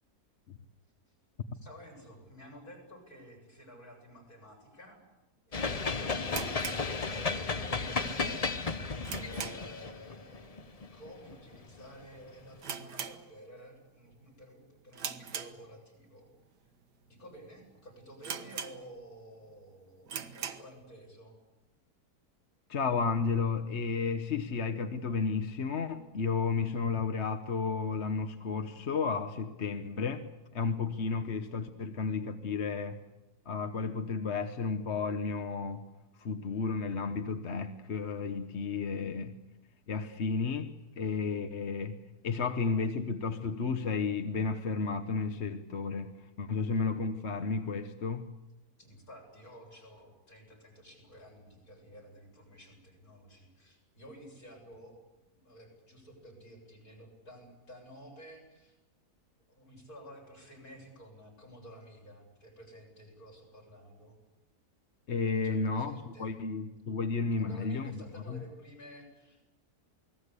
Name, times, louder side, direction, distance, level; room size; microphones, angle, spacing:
voice 1, 1.6-5.0 5.5-8.5 8.8-16.3 17.1-21.4 46.4-46.6 48.8-55.0 55.3-58.8 59.5-64.2 65.3-66.3 67.3-69.6, equal, 65° left, 8.1 m, -52 dB
sound 1, 5.5-11.8, left 4 dB, 30° left, 0.7 m, -34 dB
sound 2, 6.3-7.6 7.9-8.0 8.5-9.9 10.2-10.5 10.7-10.8 11.5-11.8 12.1-12.2 12.6-13.8 14.1-14.4 14.9-16.1 16.6-16.7 17.3-17.4 17.7-17.8 18.2-19.2 19.6-19.7 20.0-20.8, right 7 dB, 85° right, 1.9 m, -41 dB
voice 2, 22.7-30.3 30.5-33.0 33.4-35.9 36.2-39.4 39.9-42.0 42.2-48.3 65.1-68.4, left 4 dB, 45° left, 1.2 m, -32 dB
28.5 x 20.0 x 8.3 m
omnidirectional pair, 1.7 m